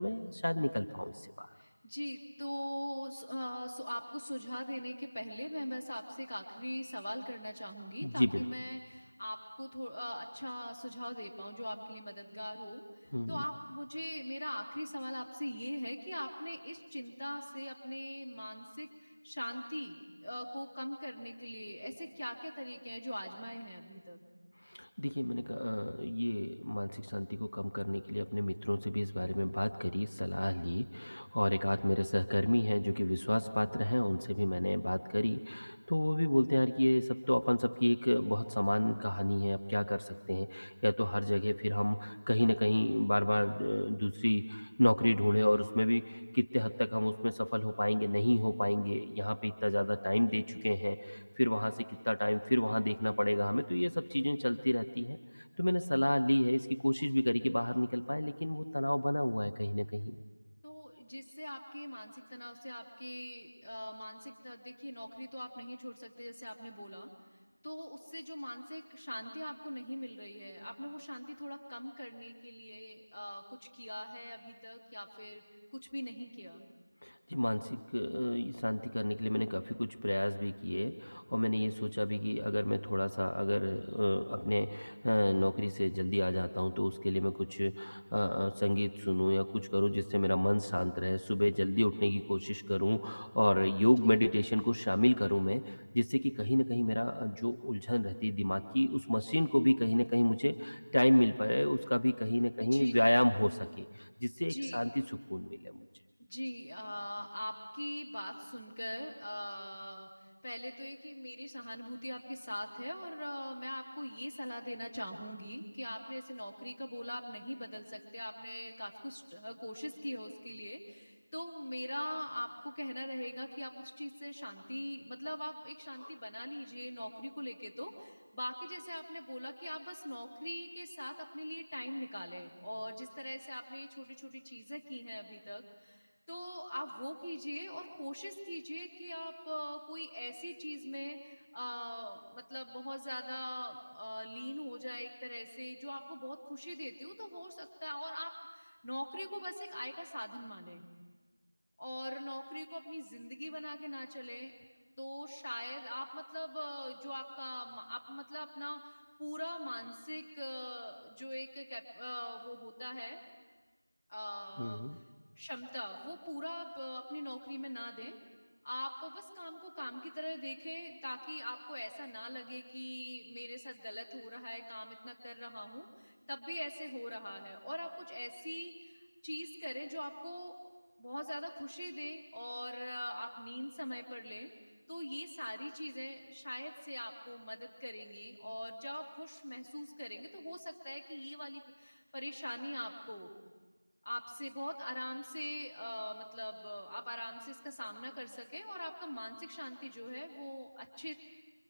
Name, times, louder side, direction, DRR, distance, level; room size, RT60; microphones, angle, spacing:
voice 1, 0.0-1.5 8.0-8.4 13.1-13.4 24.7-60.1 77.0-105.9 126.0-126.1 164.6-165.0, left 1 dB, 55° left, 6 dB, 0.9 m, -30 dB
voice 2, 1.6-24.2 60.6-67.1 67.6-75.4 75.7-76.6 94.0-94.1 102.6-102.9 104.4-104.8 106.3-150.8 151.8-154.5 155.0-163.2 164.1-164.8 165.4-168.1 168.6-180.6 181.0-184.5 184.9-193.3 194.0-201.1, equal, 10° left, -4 dB, 1.3 m, -42 dB
29.5 x 24.0 x 4.6 m, 1.3 s
figure-of-eight pair, 175°, 0 cm